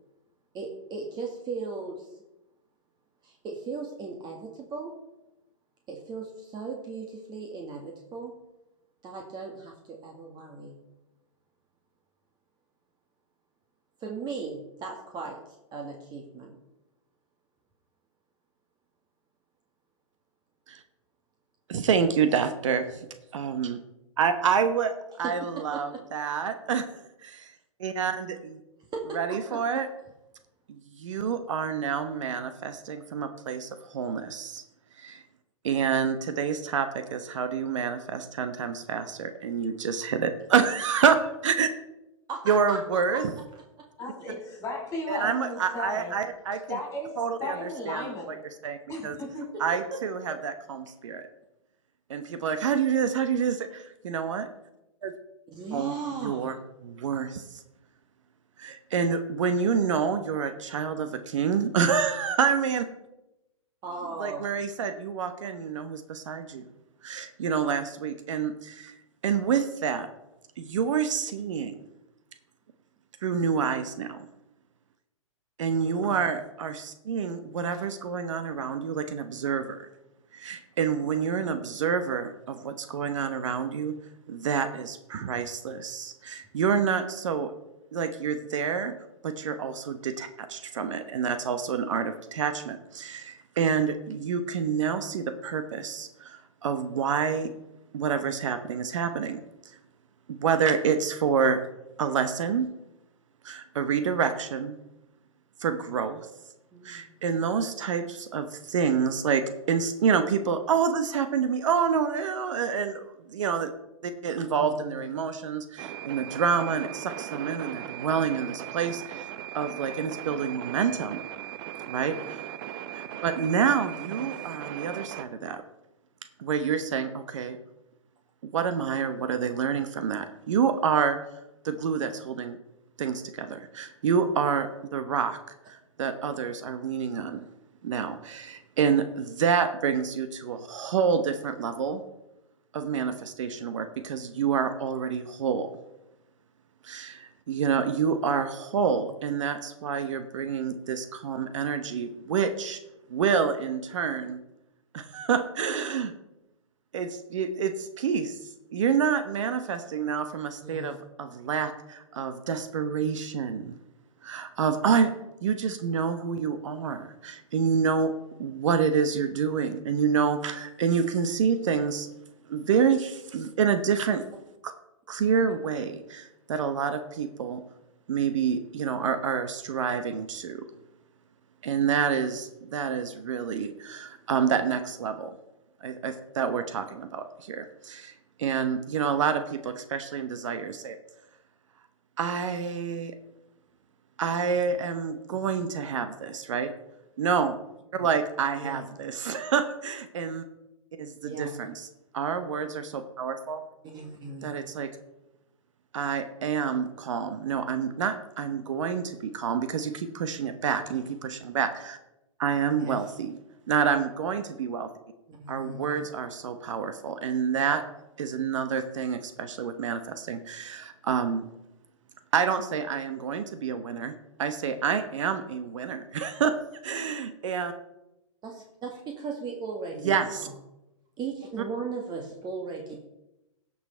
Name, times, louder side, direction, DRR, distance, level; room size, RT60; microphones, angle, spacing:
voice 1, 0.5-2.1 3.2-4.9 5.9-8.4 9.0-10.8 14.0-16.5 25.2-26.0 28.9-29.8 42.3-43.2 43.8-43.9 49.9-50.0 55.5-56.6 63.8-64.4 75.7-76.2 77.7-77.8 106.7-107.1 114.5-115.0 123.9-124.4 160.6-160.9 198.6-198.8 201.2-201.6 203.9-204.6 212.8-213.0 215.3-215.9 228.4-230.5 231.2-233.0, right 4 dB, 25° right, 1 dB, 1.7 m, -37 dB
voice 2, 21.7-23.1 23.3-23.8 24.2-27.5 27.8-28.6 29.1-29.9 30.7-34.6 35.0-35.2 35.6-41.7 42.5-43.3 45.1-46.8 47.2-48.4 48.6-48.8 49.0-49.2 49.6-51.3 52.1-54.5 55.0-55.1 55.7-56.6 56.8-57.6 58.6-62.9 64.2-66.6 67.0-68.9 69.2-70.1 70.6-71.8 73.2-74.2 75.6-79.9 80.3-83.9 84.3-87.5 87.9-88.9 89.2-97.5 97.9-99.4 100.3-101.6 102.0-102.7 103.4-104.8 105.6-106.3 106.8-113.7 114.0-119.3 119.5-121.2 121.9-122.5 122.9-125.6 126.4-127.6 128.4-131.2 131.6-132.6 133.0-135.4 135.7-137.4 137.8-142.0 142.7-145.7 146.8-152.8 153.1-154.4 154.9-156.1 156.9-158.4 158.7-163.7 164.2-165.1 165.4-168.1 168.4-172.1 172.5-174.2 175.1-177.6 178.1-180.7 181.6-185.3 185.8-188.1 188.4-191.0 192.2-193.1 194.2-196.7 197.2-197.5 197.9-200.4 201.0-201.9 202.1-203.6 204.4-204.9 205.9-212.0 212.4-213.3 213.7-214.9 215.5-217.8 218.2-221.4 222.3-224.1 224.4-226.5 226.8-227.7 230.0-230.5, right 7 dB, 65° right, 9 dB, 1.1 m, -28 dB
voice 3, 44.0-46.1 46.7-47.1 47.4-48.3 48.9-49.5, left 2 dB, 20° left, 0 dB, 4.6 m, -35 dB
sound 1, 115.8-125.2, right 12 dB, 40° right, 0.8 m, -38 dB
17.0 x 6.1 x 4.4 m, 0.93 s
hypercardioid pair, 120°, 17 cm